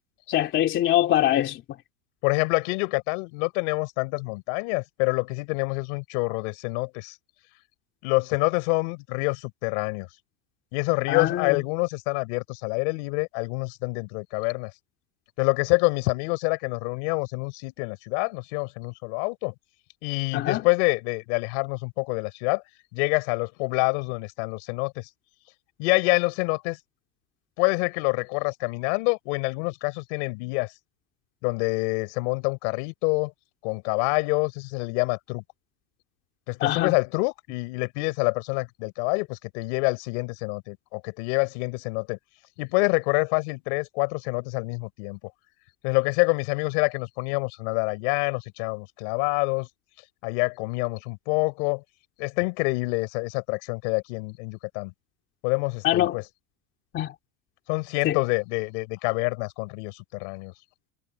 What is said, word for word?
O sea, está diseñado para eso, pues. Por ejemplo, aquí en Yucatán no tenemos tantas montañas, pero lo que sí tenemos es un chorro de cenotes. Los cenotes son ríos subterráneos. Y esos ríos, Ah, algunos están abiertos al aire libre, algunos están dentro de cavernas. Entonces, lo que hacía con mis amigos era que nos reuníamos en un sitio en la ciudad, nos íbamos en un solo auto. Y ajá. después de, de- de alejarnos un poco de la ciudad, llegas a los poblados donde están los cenotes. Y allá en los cenotes puede ser que los recorras caminando o en algunos casos tienen vías donde se monta un carrito con caballos, eso se le llama truck. Entonces te subes Ajá. al truck y, y le pides a la persona del caballo pues que te lleve al siguiente cenote o que te lleve al siguiente cenote. Y puedes recorrer fácil tres, cuatro cenotes al mismo tiempo. Entonces lo que hacía con mis amigos era que nos poníamos a nadar allá, nos echábamos clavados, allá comíamos un poco. Está increíble esa, esa atracción que hay aquí en, en Yucatán. Podemos, Ah, este, no. pues, Ah, son sí. cientos de, de, de, de cavernas con ríos subterráneos.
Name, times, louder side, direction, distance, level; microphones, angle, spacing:
voice 1, 0.3-1.6 11.1-11.6 20.3-20.7 36.6-37.0 55.8-56.2 56.9-57.1 58.0-58.2, left 13 dB, 25° left, 2.8 m, -23 dB
voice 2, 2.2-7.2 8.0-10.1 10.7-14.7 15.4-19.5 20.0-22.6 22.9-25.1 25.8-26.8 27.6-30.7 31.4-33.3 33.6-35.4 36.5-42.2 42.6-45.2 45.8-49.7 50.2-51.8 52.2-54.9 55.4-56.2 57.7-60.5, left 31 dB, 50° left, 3.9 m, -26 dB
supercardioid pair, 165°, 43 cm